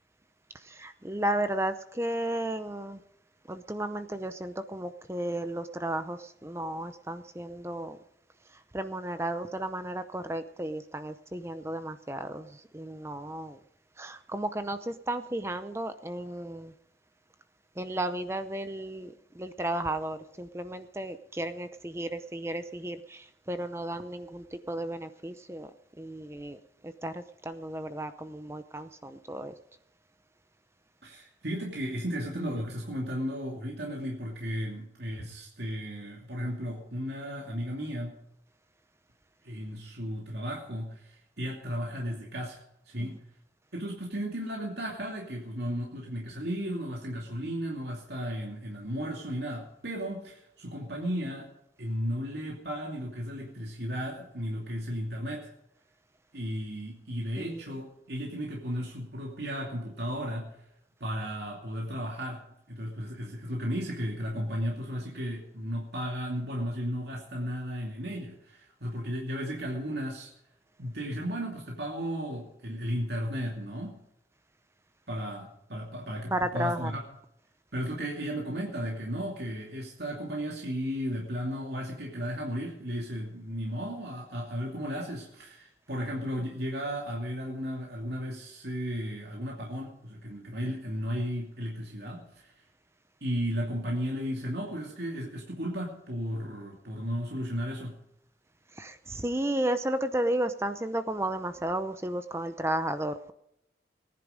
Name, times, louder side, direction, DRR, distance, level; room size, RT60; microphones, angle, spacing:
voice 1, 0.6-3.0 3.5-8.0 8.7-13.6 14.0-16.7 17.8-25.7 26.0-26.6 26.8-29.5 57.4-57.6 76.3-76.9 98.8-103.3, right 1 dB, 15° right, 10 dB, 0.6 m, -33 dB
voice 2, 31.0-38.2 39.4-42.6 42.9-43.2 43.7-51.5 51.8-55.5 56.3-60.6 61.0-62.4 62.7-70.3 70.8-73.9 75.1-77.0 77.7-92.5 93.2-97.9, equal, 70° right, -1 dB, 2.7 m, -34 dB
19.0 x 10.5 x 5.2 m, 0.80 s
head